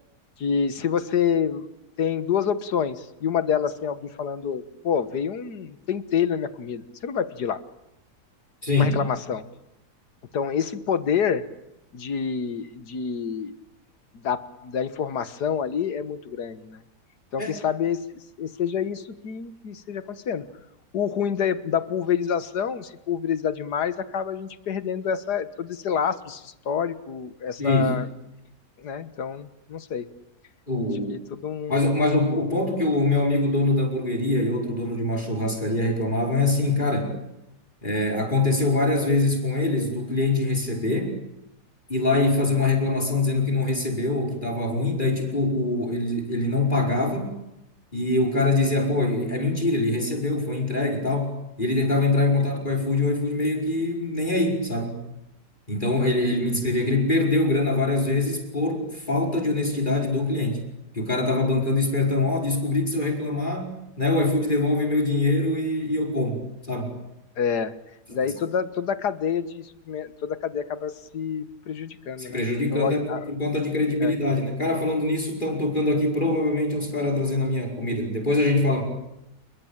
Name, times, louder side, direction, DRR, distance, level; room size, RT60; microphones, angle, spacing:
voice 1, 0.4-1.7 2.0-7.6 8.8-9.5 10.3-11.5 11.9-13.5 14.1-16.8 17.3-20.5 20.9-28.1 28.8-30.1 31.1-31.8 52.3-52.4 56.4-56.6 67.4-67.8 68.1-72.4 72.7-73.3 74.0-74.2, left 7 dB, 75° left, 13 dB, 2.0 m, -27 dB
voice 2, 8.6-8.9 17.4-17.5 27.6-27.9 30.7-31.2 31.7-37.1 37.8-41.1 41.9-47.3 47.9-55.0 55.7-60.6 60.9-63.7 64.0-66.9 68.1-68.3 72.2-78.8, left 2 dB, 30° left, 2 dB, 5.6 m, -24 dB
29.0 x 22.0 x 8.9 m, 0.87 s
omnidirectional pair, 1.7 m